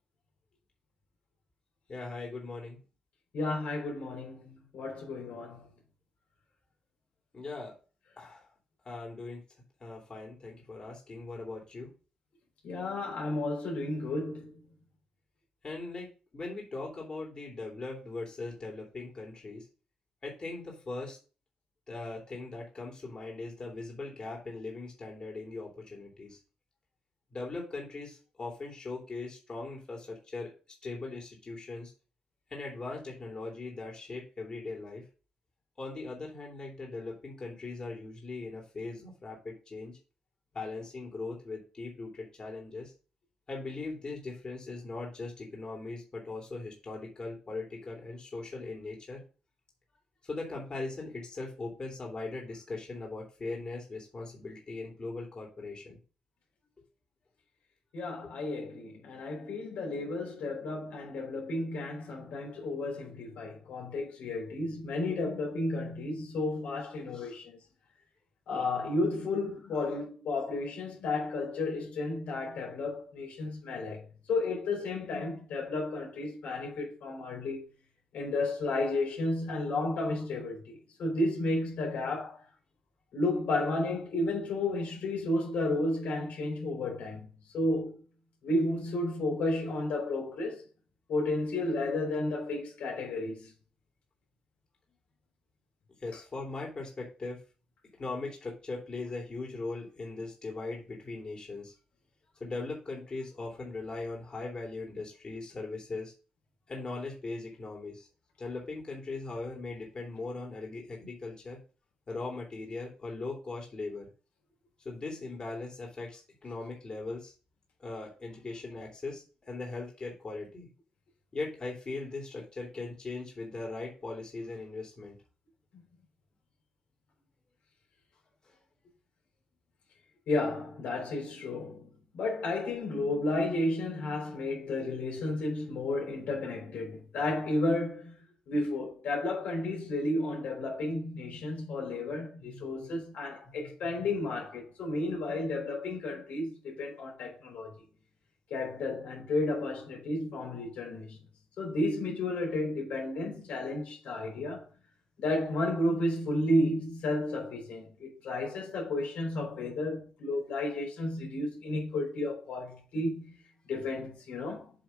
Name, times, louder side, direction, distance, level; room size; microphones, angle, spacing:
voice 1, 1.9-2.8 7.3-7.7 8.2-8.4 8.8-9.4 9.8-11.9 15.6-19.7 20.2-21.2 21.9-26.4 27.3-30.5 30.8-31.9 32.5-35.0 35.8-40.0 40.5-42.9 43.5-49.2 50.2-56.0 58.2-58.3 67.1-67.4 69.7-70.0 96.0-97.4 98.0-101.7 102.4-106.1 106.7-108.1 108.4-111.6 112.1-114.1 114.8-117.3 117.8-120.7 121.3-125.2 128.5-128.6 142.4-142.9 143.6-143.7 144.0-144.1, left 3 dB, 35° left, 2.7 m, -40 dB
voice 2, 3.3-5.6 12.6-14.6 57.9-67.6 68.5-77.6 78.1-82.4 83.1-87.3 87.5-88.0 88.4-90.6 91.1-93.5 130.3-131.9 132.1-147.7 148.5-151.2 151.6-154.6 155.2-163.4 163.7-164.7, left 2 dB, 85° left, 3.5 m, -32 dB
7.9 x 3.6 x 5.2 m
cardioid pair, 105°, 2 cm